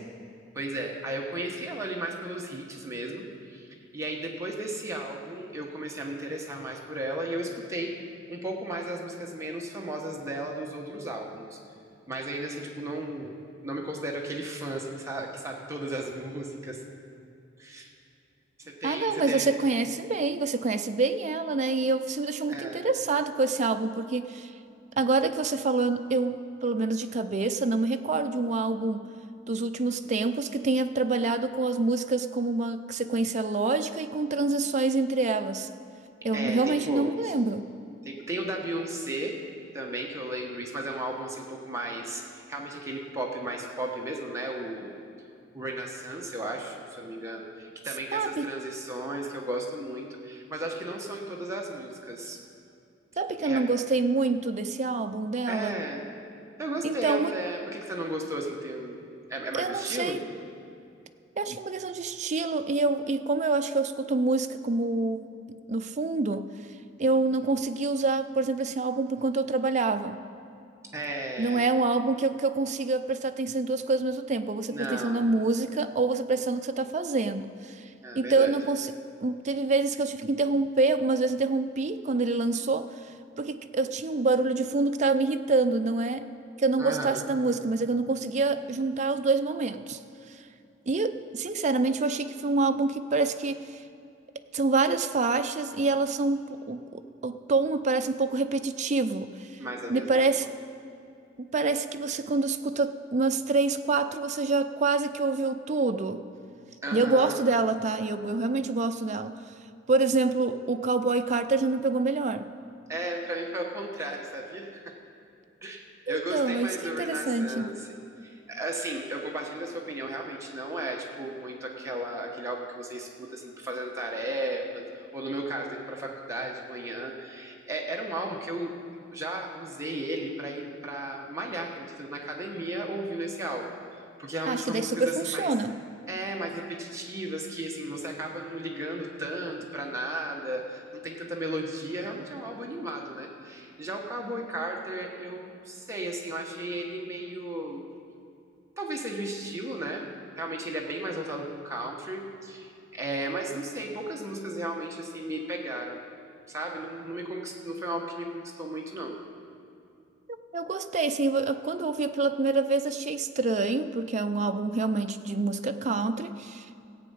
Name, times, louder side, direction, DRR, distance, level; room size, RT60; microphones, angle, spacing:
voice 1, 0.5-3.7 3.9-11.6 12.1-13.4 13.6-16.8 17.6-17.9 18.6-19.5 22.5-22.8 36.3-37.3 38.0-39.4 39.7-44.9 45.5-52.4 53.4-53.7 55.5-56.0 56.6-60.2 70.9-71.7 74.7-75.2 78.0-78.6 86.8-87.2 99.6-100.2 106.8-107.4 112.9-114.8 115.6-115.8 116.1-117.9 118.2-128.7 129.1-135.5 136.1-147.8 148.8-150.0 150.4-156.0 156.5-159.2, right 1 dB, 15° right, 0 dB, 1.1 m, -35 dB
voice 2, 18.8-24.5 25.0-29.0 29.5-35.7 36.2-37.7 48.1-48.5 53.2-55.8 56.8-57.3 59.6-60.2 61.4-66.5 67.0-70.2 71.4-77.8 78.2-78.9 79.2-82.9 83.4-86.3 86.6-90.0 90.9-93.6 94.5-99.5 99.9-100.5 101.4-106.2 106.9-109.4 109.9-112.5 116.1-117.7 134.5-135.7 160.5-166.7, right 3 dB, 40° right, 9 dB, 0.5 m, -26 dB
15.5 x 8.4 x 5.6 m, 2.6 s
head